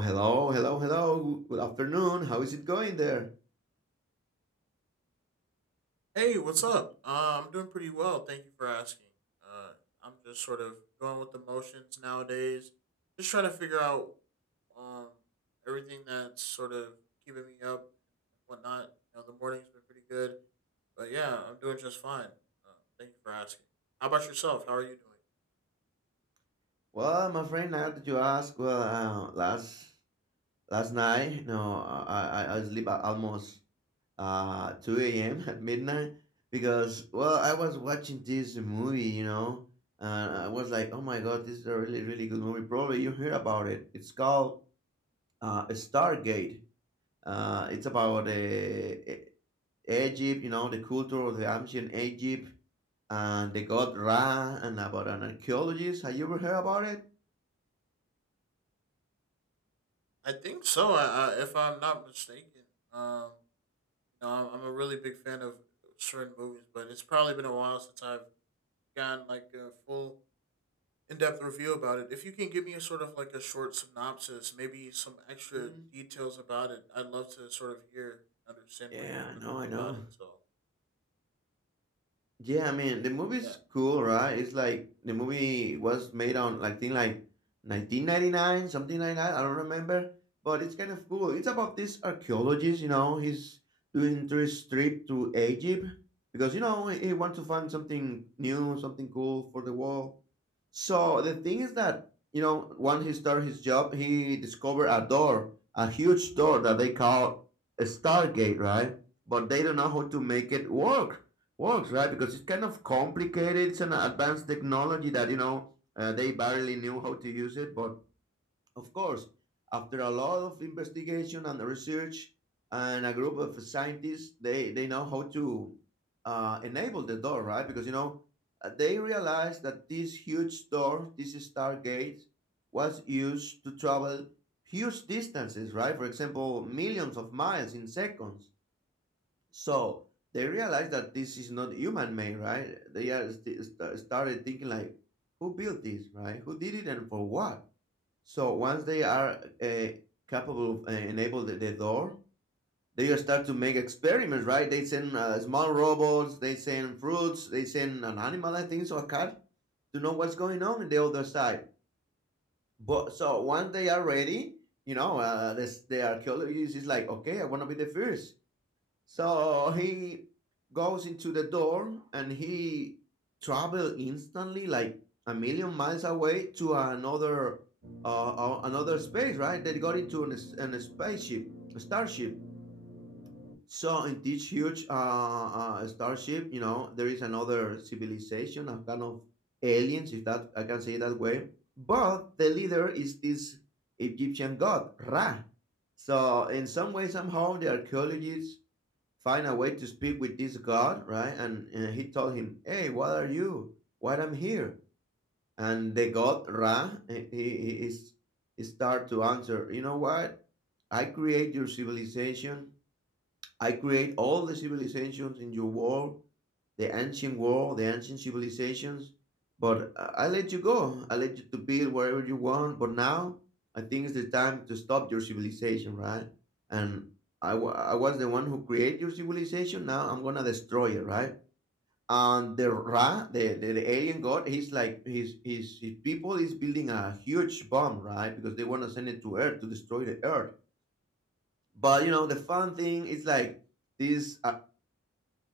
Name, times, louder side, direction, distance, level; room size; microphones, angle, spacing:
voice 1, 0.0-3.3 26.9-29.9 30.7-33.6 34.2-36.1 36.5-39.6 40.0-43.8 44.2-44.5 45.4-46.6 47.3-49.2 49.9-52.5 53.1-57.0 75.5-75.8 78.9-80.0 82.4-87.2 87.6-90.1 90.4-93.6 93.9-95.9 96.3-100.1 100.7-102.0 102.3-105.5 105.7-107.4 107.8-108.9 109.3-111.2 111.6-115.6 116.0-117.9 118.8-119.2 119.7-122.3 122.7-125.7 126.2-128.1 128.6-132.1 132.7-134.2 134.7-138.4 139.5-140.0 140.3-144.9 145.4-147.6 148.3-149.9 150.3-152.1 153.0-159.3 159.9-161.6 162.8-164.5 164.9-168.3 169.1-170.2 170.7-172.9 173.4-174.9 175.3-177.6 178.0-181.4 181.7-182.3 183.7-189.1 189.6-191.4 191.8-193.6 194.0-195.4 196.1-198.5 199.3-203.6 204.0-204.7 205.6-208.0 208.6-210.3 210.9-212.7 213.6-216.1 216.8-219.1 219.6-223.3 223.7-226.3 226.7-227.0 227.4-231.3 232.1-240.5 241.8-243.5 244.0-244.5, right 2 dB, 20° right, 0.4 m, -31 dB
voice 2, 6.1-8.9 9.4-9.7 10.0-10.7 11.0-12.7 13.2-14.1 14.7-15.1 15.7-16.9 17.3-17.8 18.5-18.9 19.1-19.6 20.1-20.3 21.0-22.3 22.7-23.6 24.0-25.1 60.2-62.4 62.9-63.3 64.2-65.5 66.0-68.2 69.0-70.1 71.1-78.2 78.5-79.4 79.8-80.4 83.4-83.6, right 5 dB, 85° right, 0.4 m, -34 dB
sound 1, 177.8-183.5, equal, 55° right, 0.9 m, -47 dB
3.2 x 2.6 x 3.6 m
head